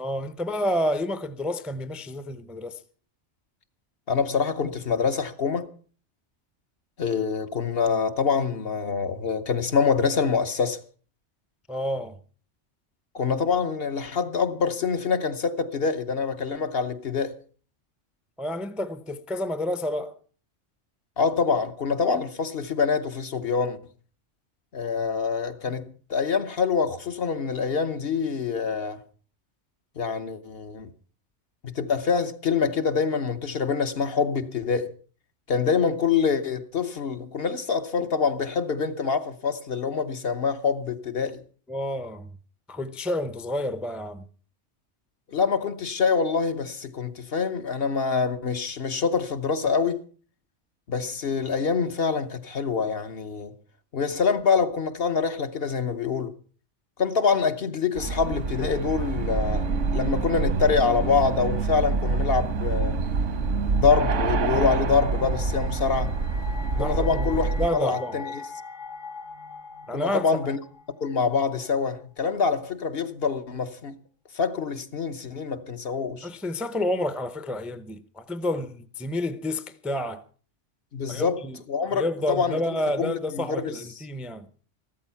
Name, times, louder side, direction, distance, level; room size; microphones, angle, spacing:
voice 1, 0.0-2.8 11.7-12.2 18.4-20.1 41.7-42.3 42.7-44.3 66.7-68.2 69.9-70.3 76.2-80.2 81.1-81.6 81.8-84.5, left 1 dB, ahead, 0.5 m, -29 dB
voice 2, 4.1-5.7 7.0-10.8 13.1-17.3 21.2-23.8 24.7-25.8 26.1-29.0 30.0-30.9 31.6-34.9 35.5-41.4 45.3-50.0 50.9-53.5 53.9-56.3 57.0-59.6 59.9-63.0 63.8-66.1 66.8-68.4 69.9-70.6 71.0-73.9 74.3-76.3 80.9-81.4 81.7-83.7, left 5 dB, 55° left, 1.1 m, -25 dB
sound 1, 58.0-67.7, right 4 dB, 85° right, 1.6 m, -26 dB
sound 2, 65.1-72.0, left 4 dB, 70° left, 1.6 m, -43 dB
14.5 x 13.0 x 5.6 m
omnidirectional pair, 1.2 m